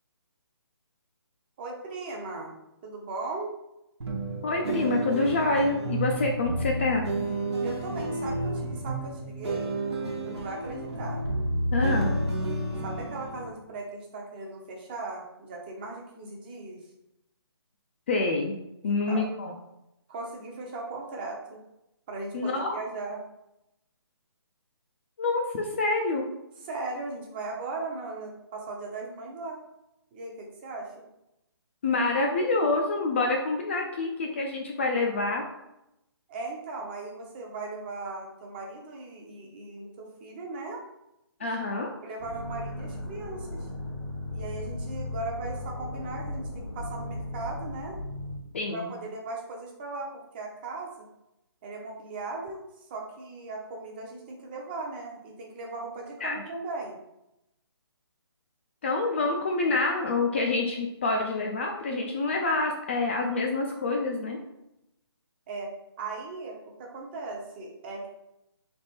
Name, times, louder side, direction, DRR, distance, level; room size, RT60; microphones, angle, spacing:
voice 1, 1.6-2.6 2.8-3.5 7.6-9.7 10.3-11.2 12.8-16.8 18.8-19.3 20.1-21.6 22.1-23.2 26.6-29.6 30.1-31.1 36.3-40.8 41.4-41.6 42.0-43.7 44.3-48.0 48.7-51.1 51.6-52.6 52.9-57.0 65.5-68.1, right 3 dB, 20° right, 0 dB, 0.6 m, -38 dB
sound 1, 4.0-13.5, right 1 dB, 75° right, 1.1 m, -30 dB
voice 2, 4.4-7.0 11.7-12.2 18.1-18.6 18.8-19.5 22.3-22.7 25.2-26.2 31.8-35.4 41.4-41.9 48.5-48.9 56.2-56.4 58.8-64.4, left 3 dB, 25° left, 1 dB, 0.4 m, -27 dB
sound 2, 42.2-48.4, left 1 dB, 80° left, 1.5 m, -36 dB
3.4 x 3.2 x 4.2 m, 0.87 s
hypercardioid pair, 160°, 14 cm